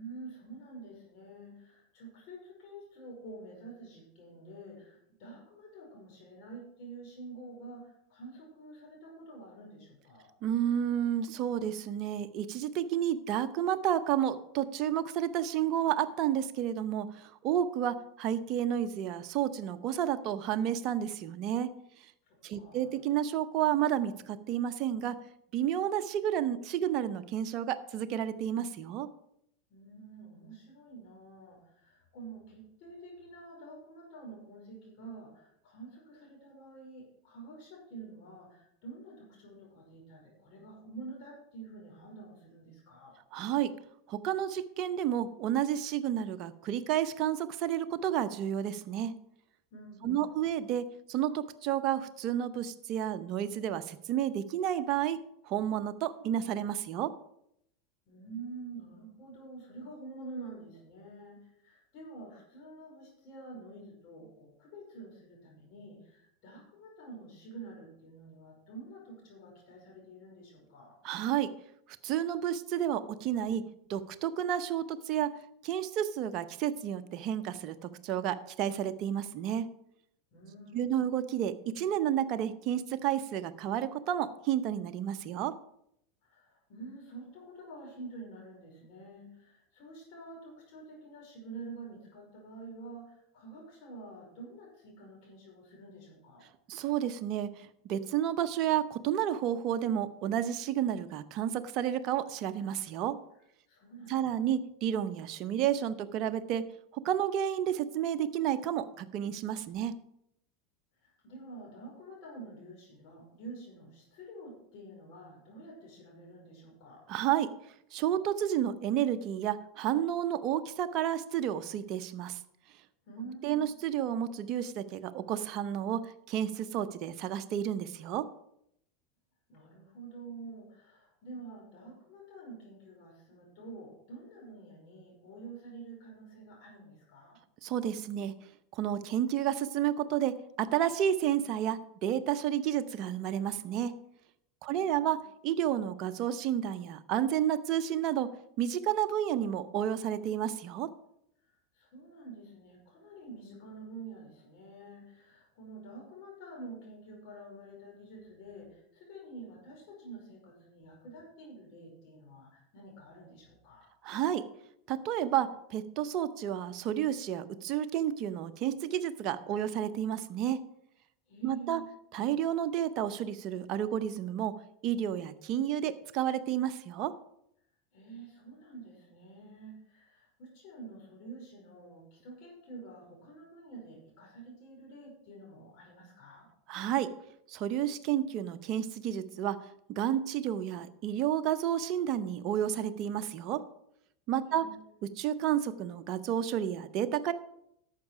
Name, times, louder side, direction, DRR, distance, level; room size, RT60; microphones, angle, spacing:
voice 1, 0.0-10.3 22.3-23.0 29.7-43.2 49.7-50.4 58.1-71.0 80.3-80.8 86.2-96.5 103.7-104.5 111.0-117.0 123.0-123.7 129.5-137.4 144.7-145.2 151.4-163.9 171.3-171.9 177.9-186.5 194.5-195.0, right 3 dB, 55° left, -1 dB, 5.1 m, -48 dB
voice 2, 10.4-21.7 22.4-25.2 25.5-29.1 43.3-43.7 44.1-49.1 50.0-57.1 71.0-71.5 72.0-73.6 73.9-75.3 75.6-79.7 80.7-85.6 96.7-103.2 104.1-106.7 106.9-110.0 117.1-117.5 117.9-122.4 123.4-128.3 137.6-138.4 138.7-144.0 144.6-150.9 164.0-164.5 164.9-170.6 171.4-171.8 172.1-174.6 174.8-177.1 186.7-187.1 187.5-189.6 189.9-193.7 194.3-194.7 195.0-197.3, right 10 dB, 50° right, 10 dB, 0.7 m, -31 dB
11.5 x 7.5 x 5.0 m, 0.75 s
hypercardioid pair, 85°, 0 cm